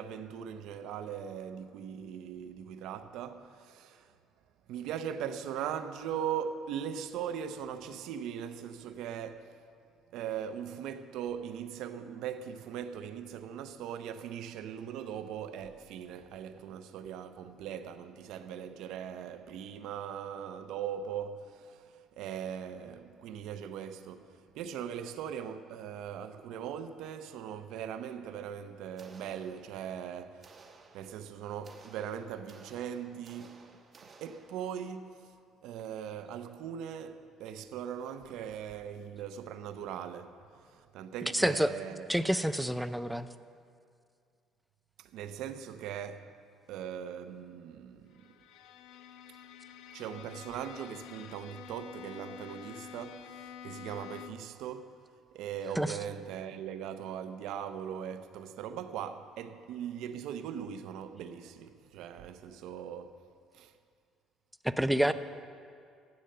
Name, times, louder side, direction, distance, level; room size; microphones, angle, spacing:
voice 1, 0.0-4.1 4.7-9.5 10.1-30.6 30.9-33.7 34.2-35.3 35.6-40.4 40.6-42.1 45.0-46.3 46.7-48.3 49.9-55.0 55.3-63.2 63.5-63.7 65.1-65.2, right 8 dB, 70° right, 0.7 m, -40 dB
sound 1, 29.0-30.0 30.4-34.9, right 4 dB, 25° right, 0.9 m, -57 dB
voice 2, 41.3-41.7 42.1-43.3 55.8-56.0 64.6-65.1, equal, ahead, 0.3 m, -28 dB
Bowed string instrument, 48.1-54.6, left 8 dB, 75° left, 0.6 m, -49 dB
13.5 x 9.0 x 6.7 m
cardioid pair, 175°, 0 cm